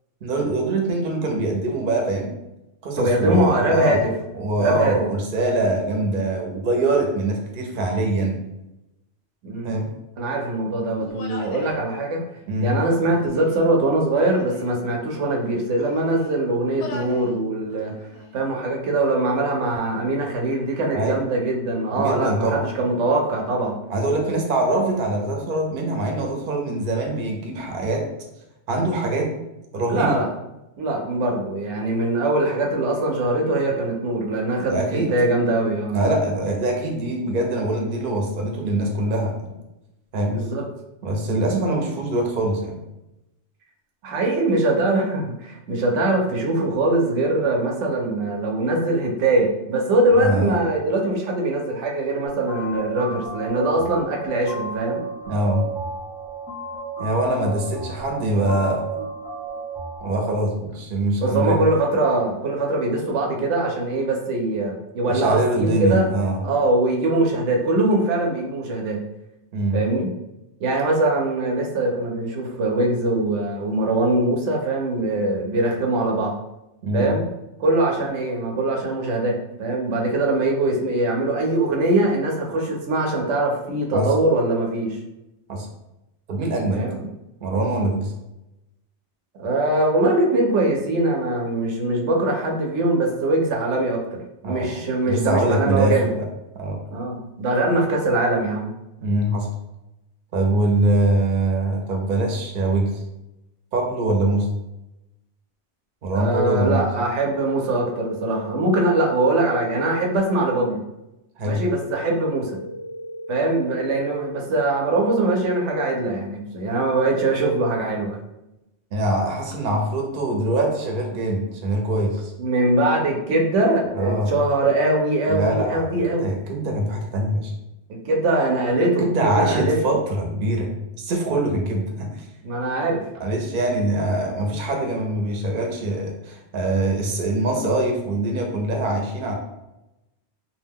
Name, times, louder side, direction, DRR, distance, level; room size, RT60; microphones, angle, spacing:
voice 1, 0.2-2.3 2.8-4.0 4.4-8.4 9.6-9.9 12.5-12.8 20.9-21.2 21.9-22.6 23.9-28.0 28.7-29.3 29.7-30.1 34.7-35.1 35.9-39.3 40.1-40.3 41.0-42.8 50.1-50.6 55.3-55.7 57.0-58.8 60.0-61.6 65.1-66.4 69.5-69.8 76.8-77.1 83.9-84.1 85.5-85.7 86.3-86.8 87.4-88.1 94.4-94.8 95.1-96.2 96.5-96.8 99.0-99.5 100.3-102.9 103.7-104.5 106.0-106.9 111.4-111.6 118.9-122.3 123.9-124.3 125.3-127.5 129.0-132.1 133.2-139.3, right 1 dB, 55° right, 1 dB, 0.7 m, -23 dB
voice 2, 3.0-4.1 4.6-5.1 9.4-9.8 10.2-12.2 12.6-17.9 18.3-23.8 29.9-30.3 30.8-36.0 40.3-40.6 44.0-55.0 61.2-66.1 66.4-69.0 69.7-70.1 70.6-76.3 76.9-77.3 77.6-85.0 86.7-87.0 89.4-96.1 96.9-98.7 106.1-110.8 111.4-112.6 113.3-118.2 122.4-126.3 128.1-129.9 132.4-133.0, right 2 dB, 85° right, 0 dB, 0.9 m, -22 dB
Human voice, 11.0-11.8 12.7-13.6 14.1-14.7 15.4-16.4 16.7-17.3 17.7-18.4, left 3 dB, 85° left, 0.9 m, -39 dB
sound 1, 52.3-60.3, right 3 dB, 5° right, 0.8 m, -33 dB
sound 2, 107.9-109.9 111.9-113.9, left 1 dB, 55° left, 0.3 m, -36 dB
2.5 x 2.1 x 3.4 m, 0.91 s
omnidirectional pair, 1.2 m